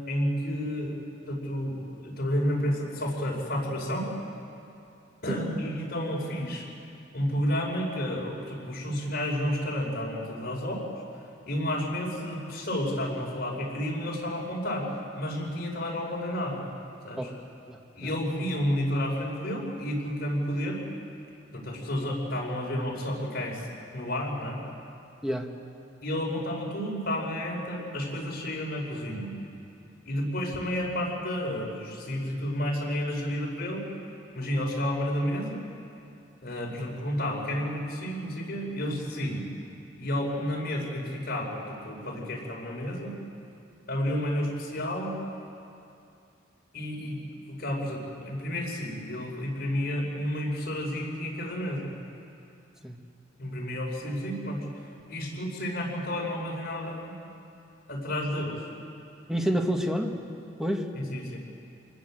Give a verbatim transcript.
em que, portanto, eu trabalhei numa empresa de software de faturação e então eu fiz um programa que, por exemplo, os funcionários de um restaurante estavam a utilizar os óculos e um às vezes pessoas estavam a falar o que queriam e eles estavam a apontar, mas não tinha telemóvel nem nada, Oh, sabes? E ele via um monitor à frente dele, ia clicando com o dedo, portanto as pessoas estavam a ver uma pessoa clicar-se no ar, não é? yeah. E ele apontava tudo, dava a enter, as coisas saíam na cozinha. E depois também a parte da- dos recibos e tudo mais também era gerida por ele. Imagina, ele chegava à beira da mesa, uh, por exemplo, perguntava, querem um recibo, não sei o quê, e eles sim. E ele na mesa identificava portanto, o código que estava na mesa, abria um menu especial e, e colocava, por exemplo, imprimir recibo. Ele imprimia numa impressorazinha que tinha cada mesa. Sim. Imprimia o recibo e pronto. Isto tudo sem dar com o telemóvel nem nada atrás deles. E isso ainda funciona? Hoje? Sim, sim, sim.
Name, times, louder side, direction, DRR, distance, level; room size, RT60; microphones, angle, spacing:
voice 1, 0.1-1.0 1.3-4.1 5.2-6.7 7.1-10.8 11.5-14.9 15.1-16.7 17.0-17.3 17.9-20.8 21.5-24.6 26.0-29.3 30.0-33.9 34.3-35.6 36.4-39.4 40.0-43.1 43.9-45.1 46.7-47.2 47.5-51.9 53.4-54.7 55.1-57.1 57.9-58.6 61.0-61.4, equal, 55° left, -2 dB, 5.6 m, -31 dB
voice 2, 17.7-18.1 25.2-25.5 52.8-53.0 59.3-60.2 60.6-60.9, equal, 5° right, 2 dB, 1.7 m, -29 dB
27.5 x 19.5 x 7.7 m, 2.6 s
head